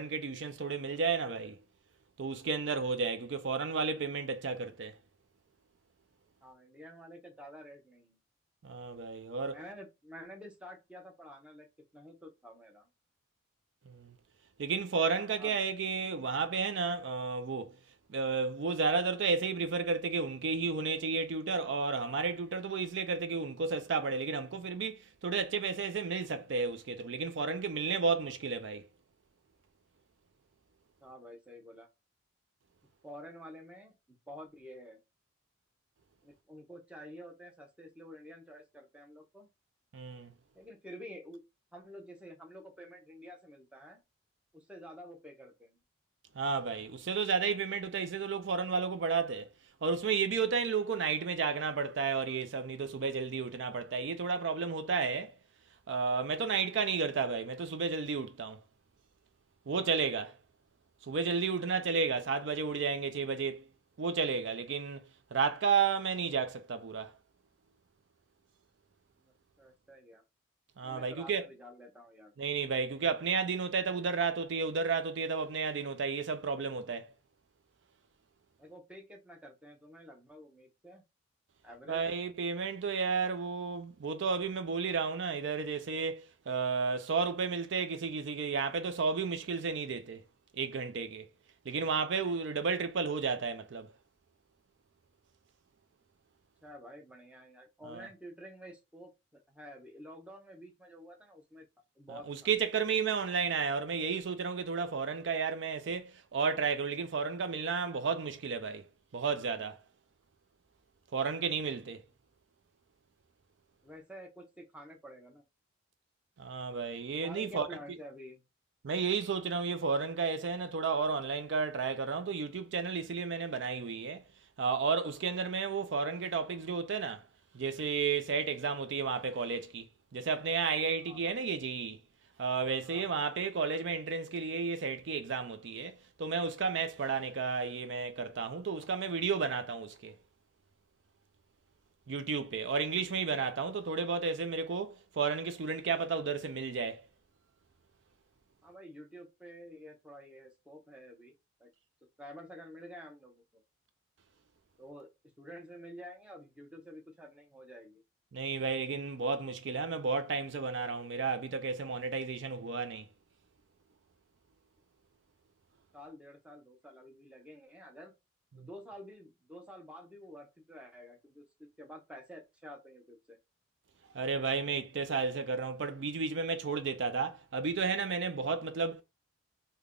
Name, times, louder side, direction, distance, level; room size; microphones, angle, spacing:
voice 1, 0.0-1.6 2.2-5.0 8.6-9.6 13.9-14.1 14.6-17.7 18.1-28.8 39.9-40.3 46.4-49.5 49.8-55.3 55.9-58.6 59.7-60.4 61.1-63.6 64.0-65.0 65.3-67.1 70.8-71.5 72.4-77.1 81.9-90.2 90.6-91.3 91.7-93.9 97.8-98.1 102.1-108.8 109.1-109.8 111.1-112.0 116.4-117.7 118.8-124.2 124.6-127.2 127.5-129.9 130.1-132.0 132.4-140.1 142.1-147.0 158.3-163.1 168.6-168.7 174.1-179.0, right 5 dB, 60° right, 0.4 m, -32 dB
voice 2, 6.4-8.2 9.5-11.7 11.9-12.9 15.4-15.6 31.0-31.9 33.0-35.0 36.2-39.5 40.5-41.4 41.7-44.0 44.5-45.8 69.2-70.2 70.8-72.3 78.6-81.0 81.6-82.0 96.6-101.6 102.0-102.3 113.8-115.5 117.2-118.4 131.0-131.4 132.8-133.1 142.9-143.2 148.6-151.3 151.6-151.7 152.2-153.6 154.8-155.1 155.4-158.0 165.9-168.1 168.6-173.4, equal, 5° right, 0.7 m, -50 dB
3.3 x 2.2 x 3.6 m
head